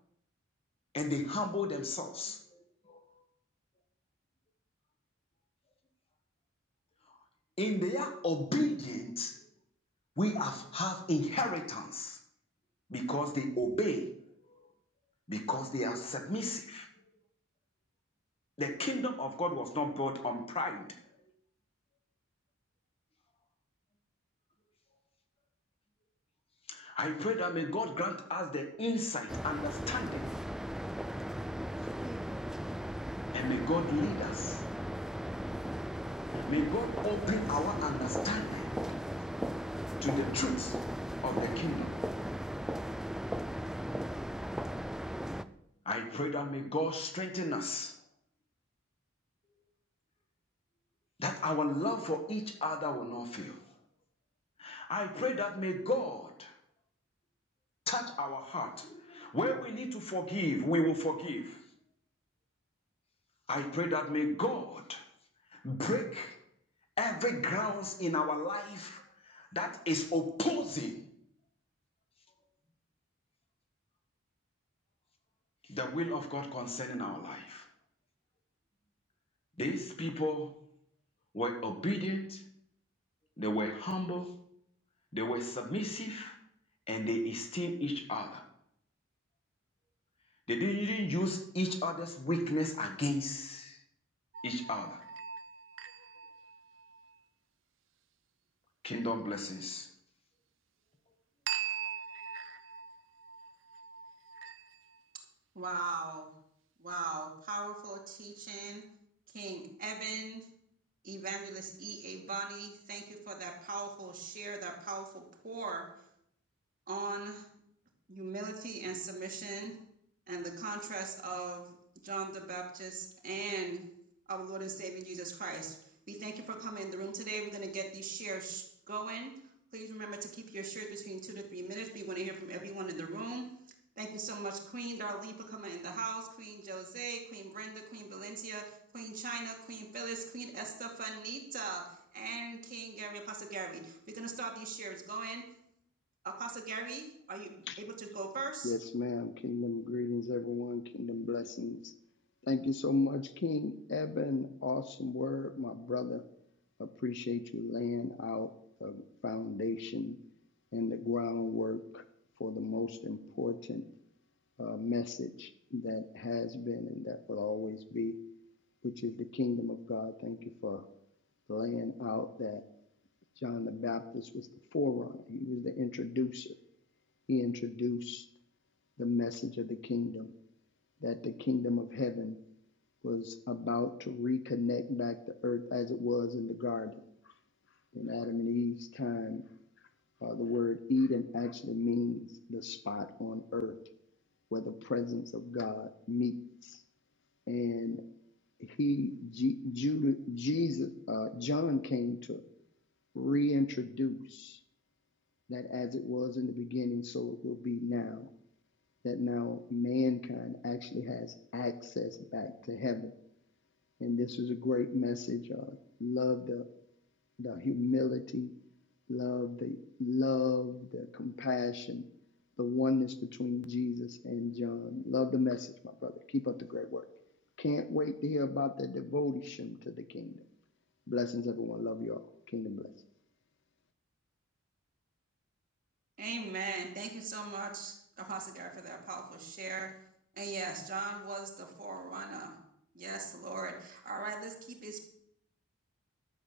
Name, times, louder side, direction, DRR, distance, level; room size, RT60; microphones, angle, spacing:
voice 1, 0.9-2.4 2.9-3.0 7.6-9.4 10.2-12.2 12.9-14.1 15.3-16.9 18.6-20.9 26.7-30.3 33.3-34.6 36.3-39.2 40.0-40.8 41.2-42.0 45.8-47.9 51.2-53.6 54.6-56.5 57.9-61.6 63.5-65.0 65.5-66.3 67.0-71.0 75.7-77.7 79.6-80.5 81.3-82.4 83.4-84.3 85.1-86.3 86.9-88.4 90.5-93.8 94.4-95.0 96.0-96.1 98.8-99.9, left 1 dB, 30° left, 6 dB, 1.5 m, -34 dB
sound 1, 29.3-45.4, equal, ahead, 0.4 m, -37 dB
sound 2, 94.3-97.2 101.5-105.0, right 8 dB, 70° right, 0.7 m, -42 dB
voice 2, 105.5-106.3 106.8-108.8 109.3-110.5 111.0-115.8 116.9-117.5 118.1-119.8 120.3-121.7 122.0-123.8 124.3-125.8 126.1-133.5 134.0-145.4 146.2-148.7 236.2-239.9 240.3-242.5 242.9-245.0, right 3 dB, 45° right, 3 dB, 2.3 m, -40 dB
voice 3, 148.6-151.9 152.4-156.2 156.8-158.5 158.8-160.2 160.7-162.0 162.4-163.9 164.6-168.2 168.8-170.8 171.5-172.6 173.4-174.5 174.7-176.6 177.3-178.2 179.0-180.3 181.0-182.4 183.0-187.0 187.9-189.4 190.2-193.8 194.5-196.8 197.5-198.0 198.6-202.4 203.1-204.6 205.5-208.3 209.0-213.1 214.0-216.7 217.4-218.5 219.1-222.0 222.6-227.1 227.6-230.4 231.1-232.2 232.5-232.9, left 3 dB, 60° left, 13 dB, 0.7 m, -34 dB
12.5 x 7.6 x 7.1 m, 0.71 s
head